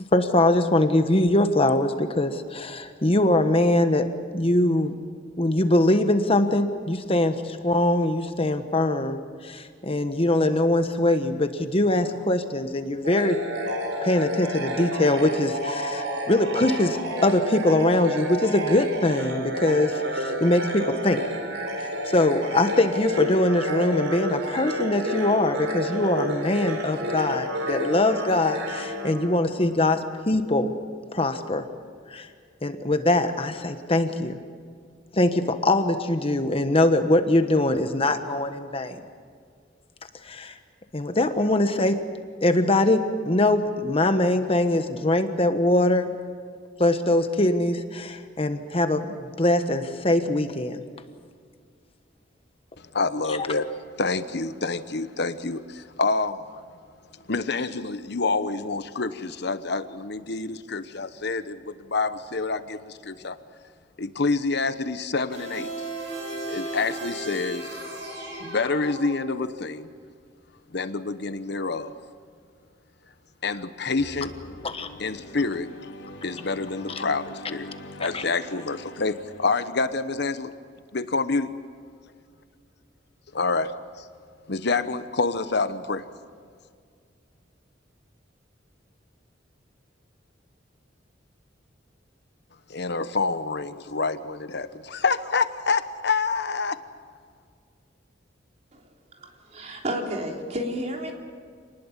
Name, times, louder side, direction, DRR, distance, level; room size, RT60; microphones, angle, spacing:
voice 1, 0.1-5.0 5.4-13.4 14.0-21.2 21.8-30.7 31.1-31.6 32.1-32.3 32.6-34.4 35.1-39.0 40.2-40.5 40.9-42.0 42.4-46.1 46.8-50.8 74.6-74.9 76.9-77.0 78.0-78.2, left 1 dB, 30° left, 8 dB, 1.2 m, -22 dB
sound 1, 13.0-29.8, equal, 90° right, 4.3 m, -30 dB
voice 2, 52.8-53.7 54.0-56.6 57.3-63.4 64.0-65.7 66.5-67.8 68.4-69.9 70.7-71.9 73.4-74.3 75.0-75.7 76.2-77.7 78.0-80.5 80.9-81.5 83.3-84.1 84.5-86.1 92.7-96.8, left 3 dB, 65° left, 11 dB, 1.0 m, -27 dB
sound 2, 65.3-69.6, right 1 dB, 75° right, 7.9 m, -35 dB
sound 3, 74.0-80.4, left 1 dB, 80° left, 3.0 m, -43 dB
voice 3, 99.1-101.1, equal, 40° right, 1 dB, 3.4 m, -31 dB
27.5 x 20.0 x 7.4 m, 2.1 s
head